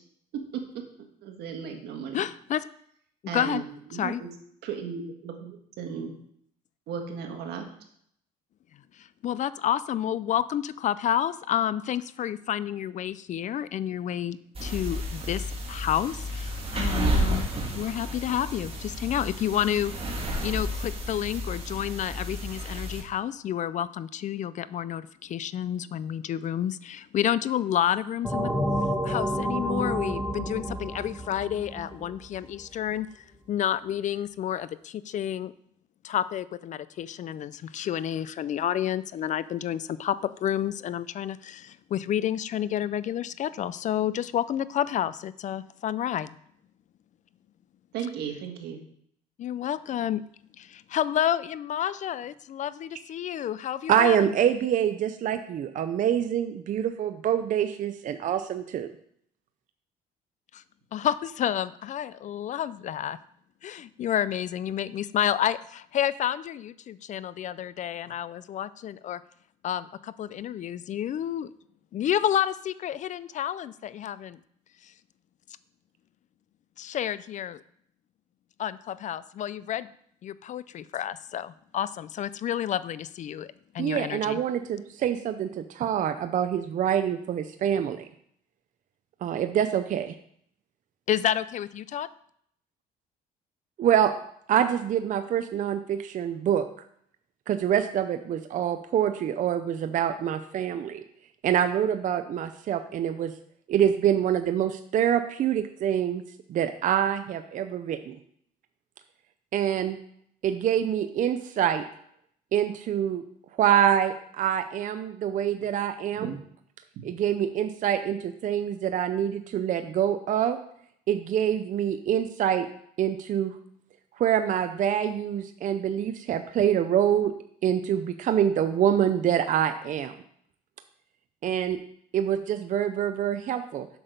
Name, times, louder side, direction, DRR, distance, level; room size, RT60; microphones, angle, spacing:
voice 1, 0.5-0.8 1.2-2.2 3.3-3.6 3.9-4.3 4.6-6.1 6.9-7.7 47.9-48.8 116.2-116.3, right 7 dB, 80° right, 4 dB, 1.5 m, -35 dB
voice 2, 2.1-2.6 3.3-3.6 4.0-4.2 9.0-17.4 17.7-19.9 20.4-28.5 29.0-33.1 33.5-35.5 36.0-46.4 49.4-50.2 50.6-54.3 60.5-60.6 60.9-63.2 63.6-69.2 69.6-71.5 71.9-74.4 74.8-74.9 76.8-77.6 78.6-79.9 80.2-83.5 83.7-84.4 91.1-92.1, left 10 dB, 45° left, 16 dB, 0.4 m, -30 dB
sound 1, 14.6-23.0, equal, 35° right, 1.9 m, -31 dB
sound 2, 28.2-32.6, right 1 dB, 5° right, 1.4 m, -30 dB
voice 3, 53.9-58.9 83.8-88.1 89.2-90.1 93.8-94.1 94.5-96.7 97.5-101.0 101.4-103.3 103.7-106.2 106.5-108.2 109.5-110.0 110.4-111.8 112.5-113.2 113.6-116.4 117.0-120.6 121.1-122.7 123.0-123.6 124.2-127.3 127.6-130.1 131.4-131.8 132.1-133.9, right 9 dB, 50° right, 9 dB, 0.5 m, -25 dB
7.6 x 6.2 x 5.2 m, 0.68 s
cardioid pair, 110°, 17 cm